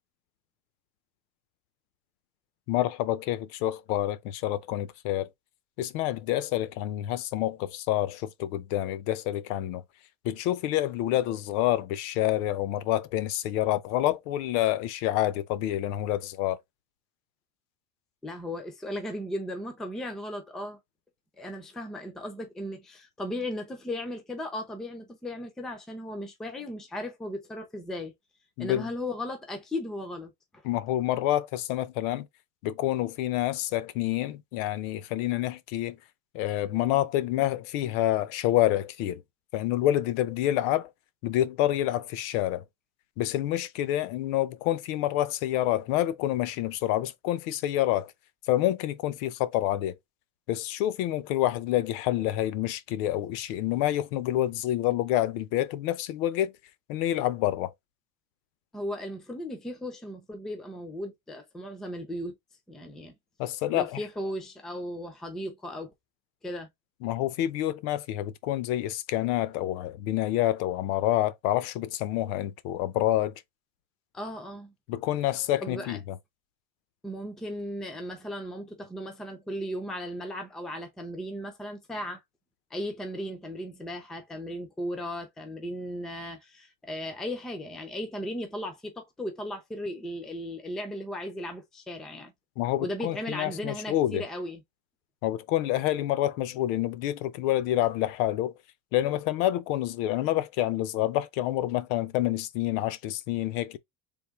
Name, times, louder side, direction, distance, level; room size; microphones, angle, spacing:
voice 1, 2.7-5.3 5.8-9.8 10.2-16.6 28.6-28.9 30.6-32.3 32.6-36.0 36.3-39.2 39.5-40.9 41.2-42.6 43.2-48.1 48.5-49.9 50.5-56.5 56.9-57.7 63.4-64.0 67.0-73.3 74.9-76.0 92.6-94.2 95.2-98.5 98.9-103.8, left 13 dB, 70° left, 0.7 m, -28 dB
voice 2, 18.2-20.8 21.4-28.1 28.6-30.3 58.7-62.4 62.7-63.1 63.7-65.9 66.4-66.7 74.1-74.7 75.6-76.0 77.0-82.2 82.7-92.3 92.8-94.6, left 1 dB, ahead, 0.4 m, -36 dB
3.6 x 2.5 x 4.4 m
cardioid pair, 165°, 41 cm